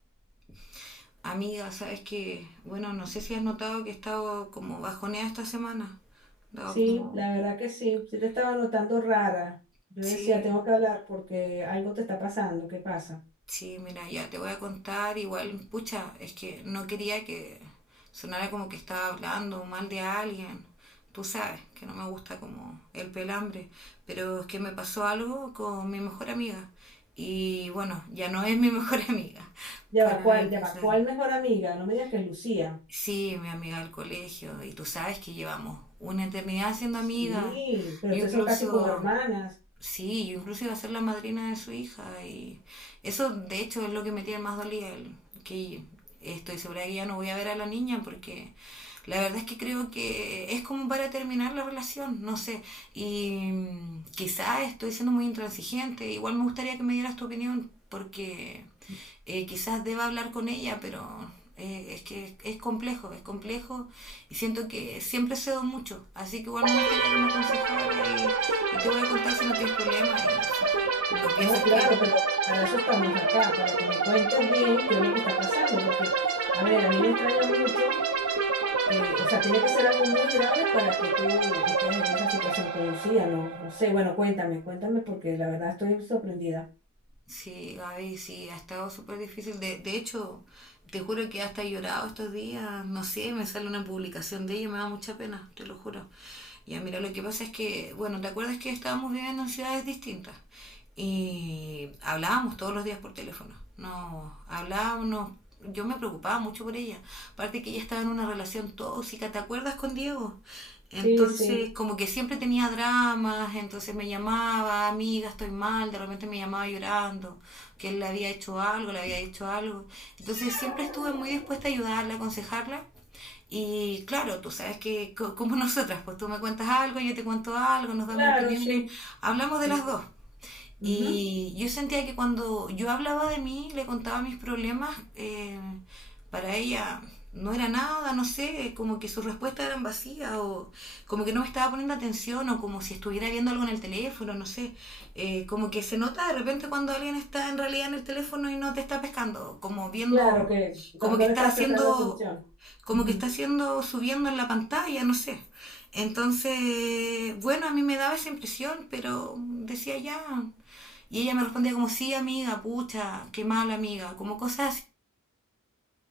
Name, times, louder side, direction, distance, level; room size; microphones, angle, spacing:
voice 1, 0.6-5.9 6.5-7.2 10.0-10.5 13.5-17.7 18.1-31.0 32.9-39.1 39.8-45.9 46.2-57.6 57.9-70.7 71.1-71.9 87.3-105.3 105.6-122.8 123.1-130.1 130.4-150.5 151.0-152.2 152.6-164.8, right 1 dB, ahead, 1.0 m, -32 dB
voice 2, 6.7-9.6 10.0-13.2 29.9-32.8 37.2-39.5 71.4-72.2 72.5-78.0 78.9-86.6 111.0-111.6 128.1-128.9 129.7-129.8 130.8-131.2 150.1-152.4 153.0-153.2, equal, 25° right, 1.5 m, -27 dB
sound 1, 66.6-84.2, right 4 dB, 75° right, 0.7 m, -27 dB
sound 2, 120.2-122.1, left 1 dB, 40° left, 1.0 m, -40 dB
3.2 x 2.7 x 3.7 m
head